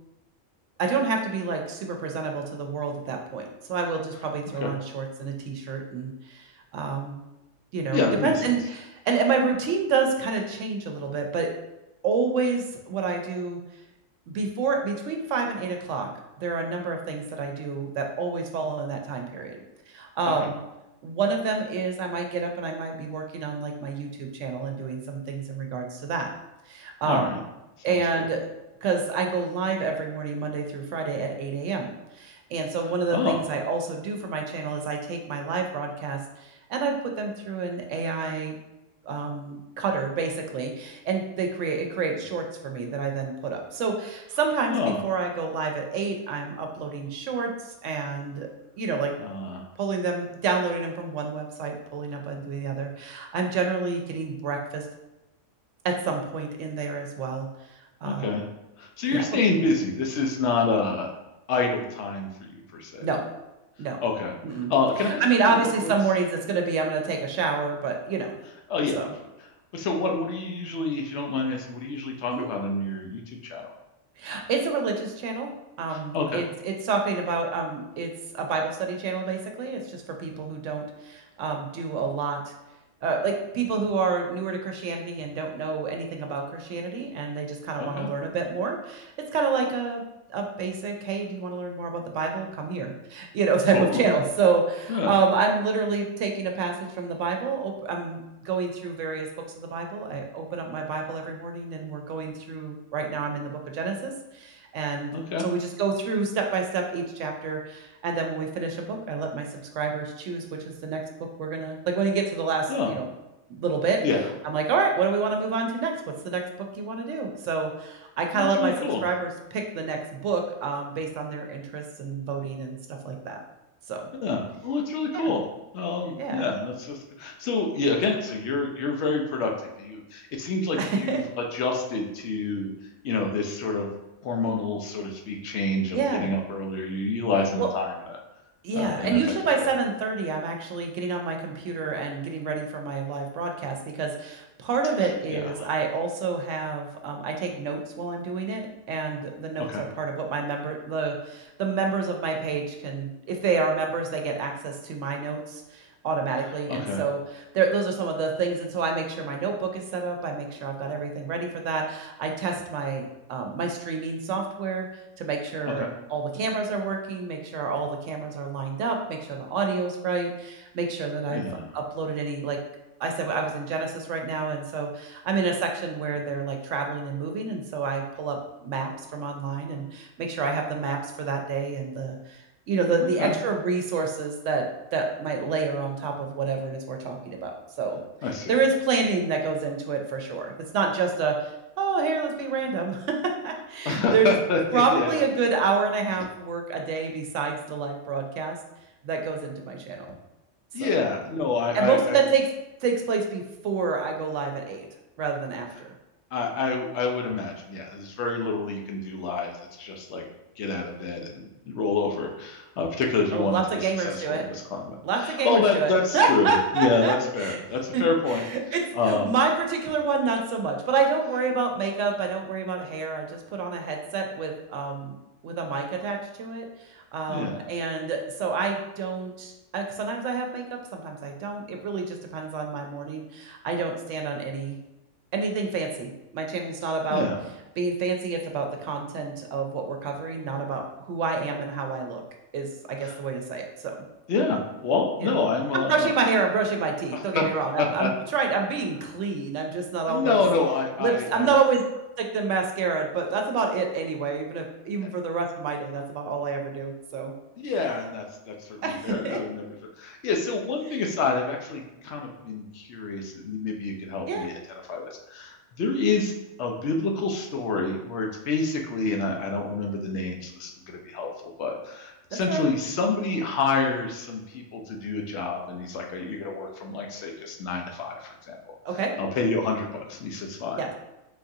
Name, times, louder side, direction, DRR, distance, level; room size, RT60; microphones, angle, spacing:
voice 1, 0.8-6.5 6.7-7.2 7.7-11.5 12.0-13.6 14.3-16.1 16.4-19.6 19.9-20.6 21.0-26.3 26.7-27.4 27.8-28.4 28.8-38.5 39.1-48.5 48.8-49.1 49.8-54.8 55.8-57.5 58.0-58.3 59.1-59.2 63.0-63.3 63.8-64.0 64.4-64.7 65.0-68.4 68.9-69.1 72.3-72.5 74.2-75.5 75.8-82.5 83.0-90.0 90.3-99.3 99.6-109.5 109.7-111.0 111.4-113.1 113.5-114.0 114.4-118.7 119.0-123.4 123.9-124.0 125.1-125.3 126.2-126.5 130.8-131.2 135.9-136.3 137.6-137.7 138.6-164.9 165.2-171.5 171.7-172.6 173.0-184.6 184.9-188.0 188.5-194.3 194.7-198.6 199.0-200.1 200.8-200.9 201.7-202.5 202.8-204.8 205.2-205.7 213.3-214.4 215.0-217.6 217.9-218.0 218.3-225.2 225.4-234.8 235.3-237.3 237.8-242.2 242.5-244.1 245.2-245.3 245.7-250.4 251.0-257.3 258.8-259.4 264.3-264.5 272.3-272.6 278.8-279.1 280.8-280.9, right 5 dB, 80° right, 3 dB, 0.9 m, -28 dB
voice 2, 7.9-8.3 20.4-20.5 27.1-27.4 27.9-28.3 33.1-33.4 44.7-45.0 49.2-49.6 58.0-58.4 58.8-61.1 61.5-63.1 64.0-64.3 64.7-65.7 68.7-69.1 69.7-73.7 75.9-76.4 87.8-88.1 93.7-94.0 94.9-95.1 105.1-105.5 112.7-112.9 114.0-114.2 118.3-119.0 124.2-125.4 125.7-129.5 129.8-131.2 131.5-132.7 133.0-133.9 134.2-137.9 138.7-139.2 139.6-139.7 145.3-145.7 149.7-149.8 156.7-157.0 165.7-165.9 171.3-171.6 183.0-183.3 188.2-188.5 193.9-195.2 200.7-202.2 206.3-209.5 209.8-210.2 210.6-218.4 218.9-219.3 227.3-227.6 237.1-237.4 243.0-243.2 244.3-246.1 247.1-247.5 247.8-248.1 250.1-251.5 257.6-259.7 260.0-264.6 264.9-266.3 266.6-271.3 271.6-278.6 279.2-280.8, left 3 dB, 70° left, 2 dB, 0.9 m, -27 dB
3.9 x 2.4 x 2.7 m, 0.95 s
omnidirectional pair, 1.3 m